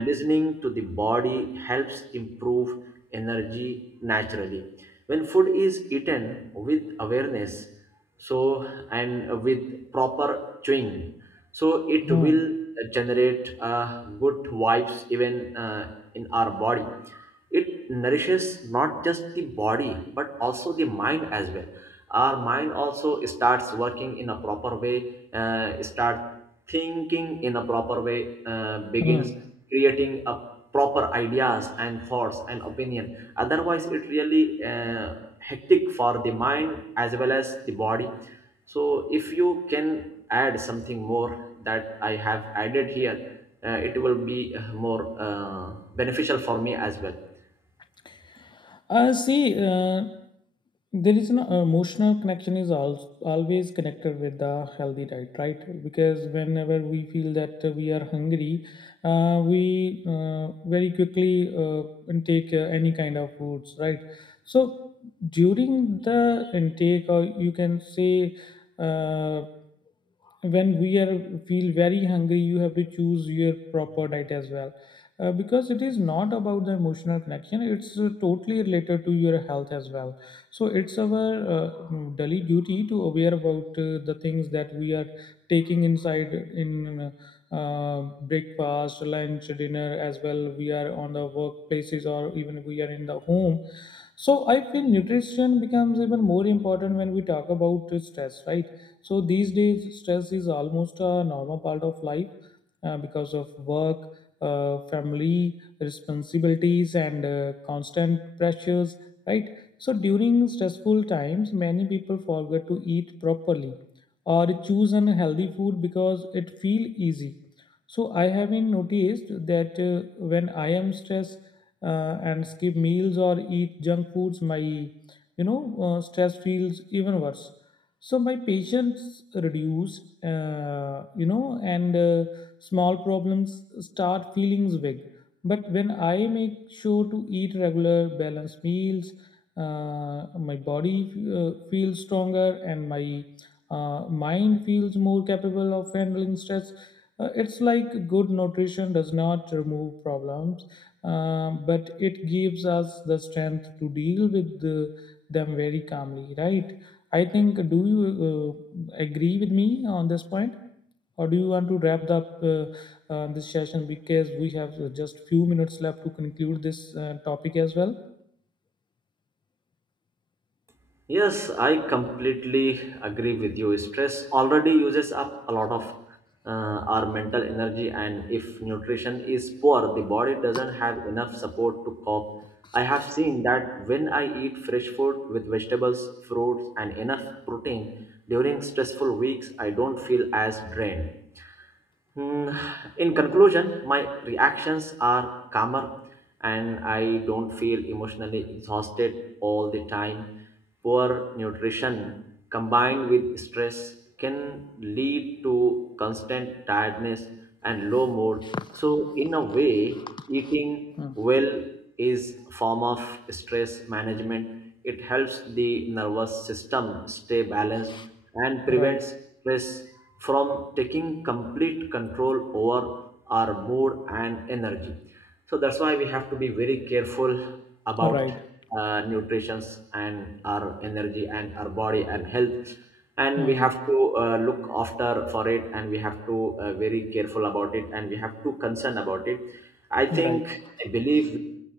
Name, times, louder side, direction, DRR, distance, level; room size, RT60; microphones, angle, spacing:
voice 1, 0.0-2.7 3.1-7.6 8.2-9.6 9.9-11.1 11.5-17.3 17.5-25.0 25.3-26.2 26.7-29.3 29.7-30.4 30.7-38.4 38.7-40.0 40.3-43.2 43.6-47.1 171.1-175.9 176.4-182.2 182.7-187.9 188.3-191.0 191.4-191.6 192.2-195.9 196.4-199.2 199.4-200.2 200.8-202.1 202.5-203.9 204.2-207.3 207.6-208.4 208.8-210.0 210.3-210.8 211.2-211.7 212.0-214.5 214.8-217.9 218.3-219.1 219.4-222.9 223.3-224.9 225.5-227.6 227.9-228.2 228.7-232.8 233.2-239.6 239.9-241.4, right 2 dB, 15° right, 9 dB, 4.4 m, -26 dB
voice 2, 29.0-29.3 48.0-50.2 50.9-64.7 65.2-69.5 70.4-102.3 102.8-104.0 104.4-108.9 109.3-113.7 114.3-117.3 117.9-121.4 121.8-127.5 128.0-135.0 135.4-139.1 139.6-160.6 161.2-168.0 182.7-182.8 208.4-208.6 210.4-210.5 211.0-211.2 217.9-218.1 218.7-219.0 228.0-228.4 233.4-233.7 240.1-240.4, left 5 dB, 25° left, 11 dB, 1.2 m, -25 dB
28.0 x 23.0 x 8.8 m, 0.68 s
cardioid pair, 110°, 17 cm